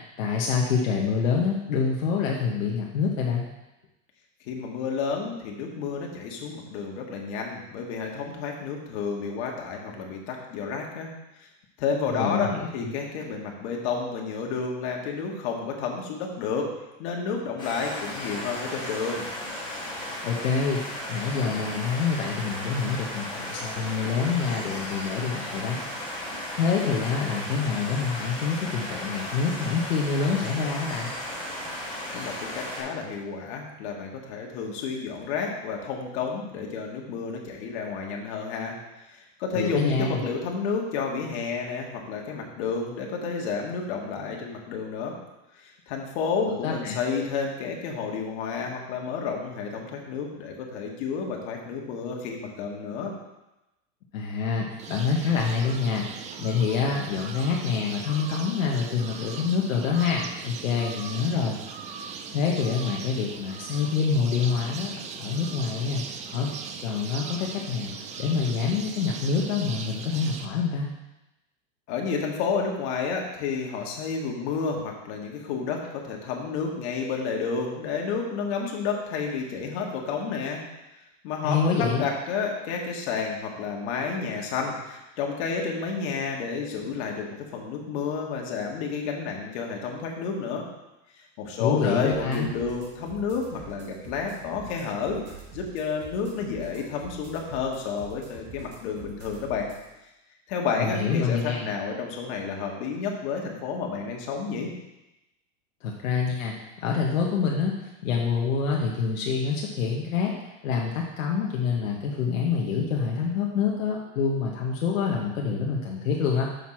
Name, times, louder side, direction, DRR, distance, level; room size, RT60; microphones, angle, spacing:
voice 1, 0.2-3.4 12.2-12.9 20.0-20.8 21.1-25.8 26.5-31.1 39.5-40.2 46.5-47.0 54.1-61.6 62.3-64.9 65.2-66.5 66.8-67.9 68.2-70.9 81.4-82.0 91.6-92.5 100.8-101.7 105.8-106.5 106.8-110.3 110.6-116.5, left 5 dB, 80° left, -1 dB, 1.2 m, -26 dB
voice 2, 4.5-11.1 11.4-11.5 11.8-16.7 17.0-19.2 32.1-38.8 39.1-45.2 45.9-53.1 71.9-80.6 81.2-90.7 91.4-95.2 95.5-99.7 100.5-104.7, left 5 dB, 55° left, 0 dB, 1.9 m, -30 dB
sound 1, 17.6-32.8, left 1 dB, 10° left, 2.9 m, -35 dB
sound 2, 54.8-70.4, right 6 dB, 20° right, 0.4 m, -39 dB
sound 3, 92.1-99.9, right 4 dB, 40° right, 2.0 m, -46 dB
6.8 x 6.1 x 4.4 m, 0.96 s
supercardioid pair, 130°, 39 cm